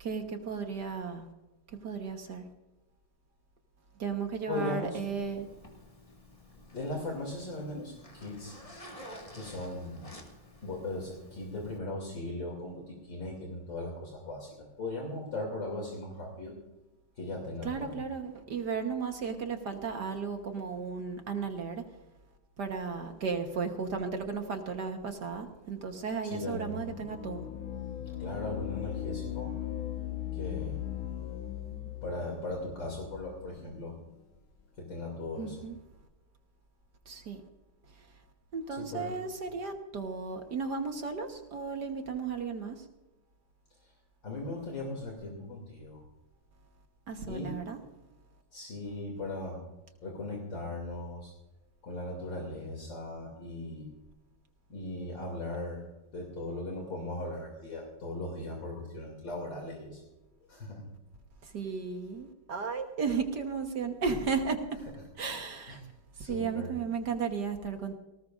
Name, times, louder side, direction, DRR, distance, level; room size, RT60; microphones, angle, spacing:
voice 1, 0.0-1.3 1.7-2.5 4.0-5.5 17.6-21.8 22.6-27.5 35.4-35.8 37.1-37.4 38.5-42.9 47.1-47.8 61.4-64.8 65.2-65.8 66.3-67.9, right 5 dB, 55° right, 5 dB, 1.7 m, -34 dB
voice 2, 4.5-5.0 6.7-8.6 9.3-10.1 10.6-16.5 17.2-18.0 26.2-26.9 28.2-29.5 30.3-30.8 32.0-33.9 34.8-35.6 38.7-39.1 43.8-43.9 44.2-46.0 47.3-47.5 48.5-49.6 50.0-51.3 51.8-53.9 54.7-55.9 56.1-60.0 60.5-60.9 65.7-65.8 66.2-66.7, left 2 dB, 60° left, -1 dB, 3.4 m, -38 dB
Zipper (clothing), 4.9-11.8, left 1 dB, 15° left, 1.8 m, -51 dB
sound 1, 26.7-33.9, left 12 dB, 75° left, 2.1 m, -38 dB
19.0 x 18.5 x 2.5 m, 1.0 s
omnidirectional pair, 2.3 m